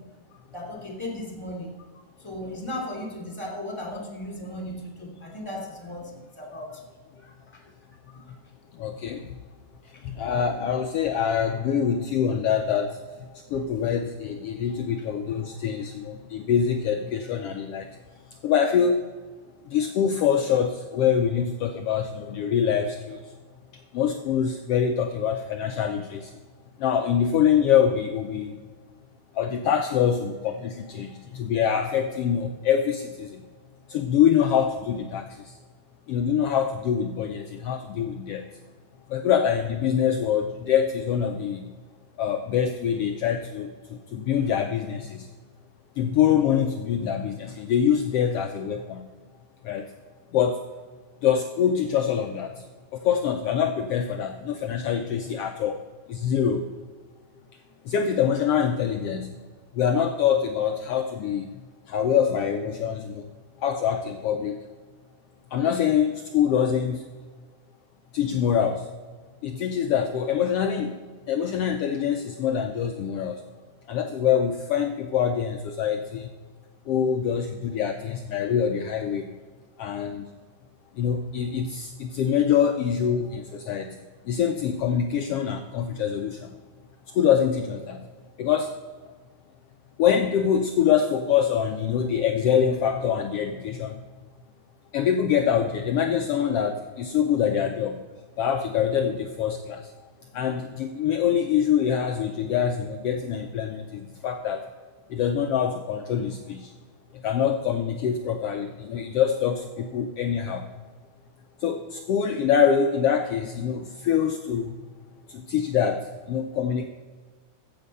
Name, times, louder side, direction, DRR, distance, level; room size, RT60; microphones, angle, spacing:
voice 1, 0.5-1.7 2.2-6.8 7.2-7.6 8.1-8.2 9.9-10.1 13.5-13.6, left 1 dB, 10° left, 0 dB, 2.5 m, -36 dB
voice 2, 8.8-9.3 10.0-13.0 13.5-17.9 18.4-19.0 19.7-23.2 23.9-26.3 26.8-28.6 29.3-33.4 33.9-35.5 36.1-38.5 39.1-41.7 42.2-45.3 46.0-49.1 49.6-49.9 50.3-50.6 51.2-52.6 52.9-55.8 56.1-56.6 57.8-59.3 59.7-61.5 61.9-63.2 63.6-64.5 65.5-67.0 68.1-68.9 69.4-71.0 71.3-73.4 73.9-76.3 76.9-79.3 79.8-80.3 81.0-84.0 84.3-86.5 87.1-88.1 88.4-88.7 90.0-94.0 94.9-98.0 98.4-99.9 100.3-104.6 105.1-106.7 107.2-110.7 111.6-114.8 115.3-116.9, left 8 dB, 85° left, 5 dB, 1.3 m, -24 dB
14.5 x 7.9 x 5.5 m, 1.5 s
omnidirectional pair, 3.5 m